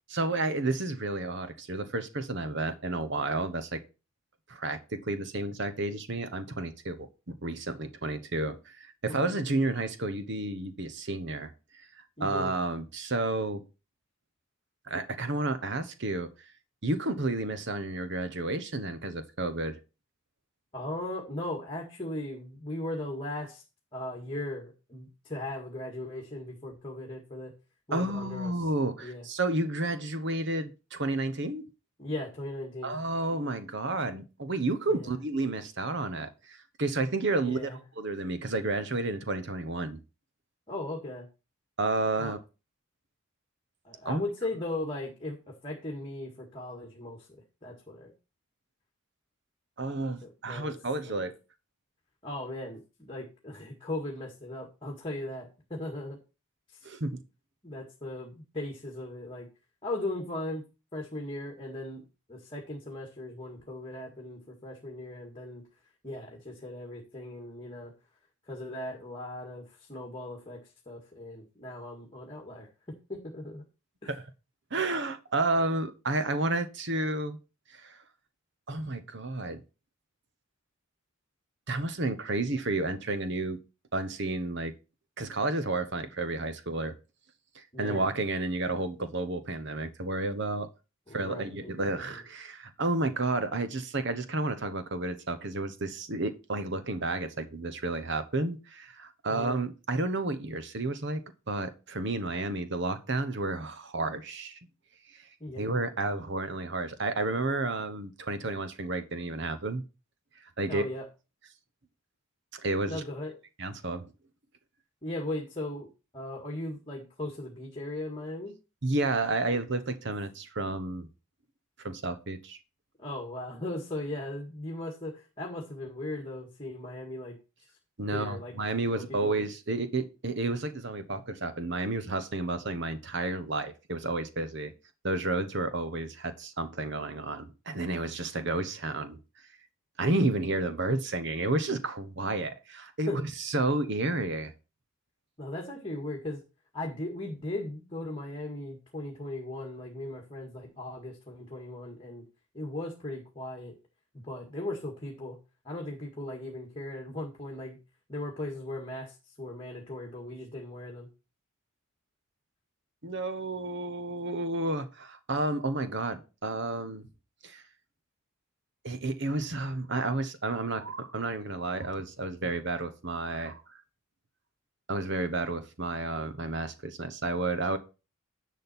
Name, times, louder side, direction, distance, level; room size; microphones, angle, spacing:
voice 1, 0.1-3.8 4.5-11.5 12.2-13.6 14.9-16.3 16.8-19.8 27.9-31.7 32.8-37.7 38.0-40.0 41.8-42.4 44.0-44.2 49.8-51.3 56.8-57.2 74.1-74.2 74.7-77.4 77.7-78.0 78.7-79.6 81.7-83.6 83.9-84.7 85.2-86.9 87.5-90.7 91.1-104.6 105.6-109.8 110.6-110.9 112.5-113.0 113.6-114.1 118.8-121.1 121.8-122.6 128.0-134.7 135.0-139.2 140.0-144.5 163.0-167.1 167.4-167.6 168.8-173.6 174.9-177.8, right 2 dB, 55° right, 1.1 m, -31 dB
voice 2, 12.2-12.5 20.7-23.6 23.9-27.5 27.9-28.7 29.0-29.3 32.0-33.0 34.9-35.1 37.4-37.8 40.7-41.3 42.2-42.3 43.8-47.3 47.6-48.1 50.2-50.7 51.1-51.2 52.2-56.2 56.7-56.9 57.6-59.5 59.8-60.6 60.9-62.0 62.3-65.6 66.0-67.9 68.5-72.7 73.1-73.6 74.0-74.1 87.7-88.0 91.1-92.0 99.3-99.5 105.4-105.6 110.7-111.1 112.9-113.3 115.0-115.9 116.1-118.5 123.0-127.4 128.1-129.4 143.1-143.2 145.4-146.4 146.7-152.2 152.5-153.7 154.1-155.4 155.6-157.8 158.1-161.1, left 1 dB, 25° left, 1.8 m, -38 dB
10.5 x 6.4 x 4.3 m
head